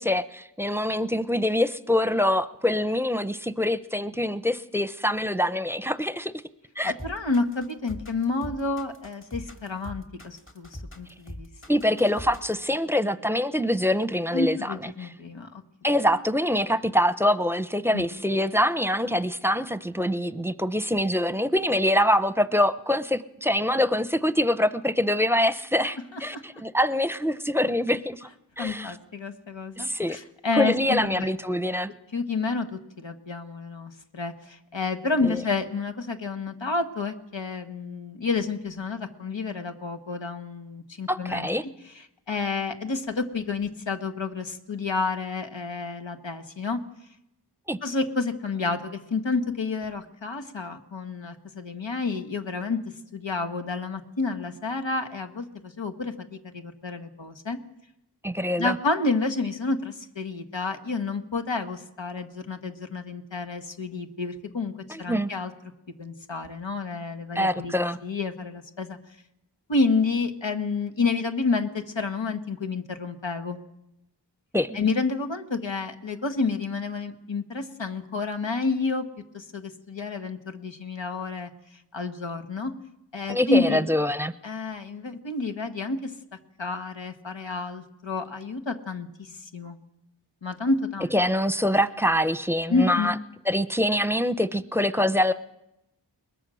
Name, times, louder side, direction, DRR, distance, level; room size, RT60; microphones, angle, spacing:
voice 1, 0.0-6.4 6.8-6.9 11.7-15.1 15.8-28.3 28.6-28.9 29.8-30.2 30.6-31.9 35.2-35.4 41.1-41.6 47.7-47.8 58.2-58.8 64.9-65.3 67.3-68.0 74.5-74.8 83.3-84.3 91.1-93.1 93.5-95.3, left 1 dB, 5° right, 14 dB, 0.9 m, -24 dB
voice 2, 6.8-10.7 11.0-11.5 14.3-15.6 17.9-18.1 26.1-26.4 28.6-31.3 32.1-41.5 42.3-46.8 47.8-52.8 53.1-57.6 58.6-64.7 65.0-65.5 66.0-67.7 68.0-69.0 69.7-73.6 74.7-79.0 79.3-81.5 81.9-82.7 83.1-83.8 84.4-86.1 86.6-89.8 90.4-91.1 92.7-93.1, left 3 dB, 80° left, 6 dB, 1.6 m, -29 dB
sound 1, 7.0-12.7, equal, 25° left, 2.5 m, -41 dB
22.0 x 20.5 x 6.4 m, 0.88 s
wide cardioid pair, 40°, 44 cm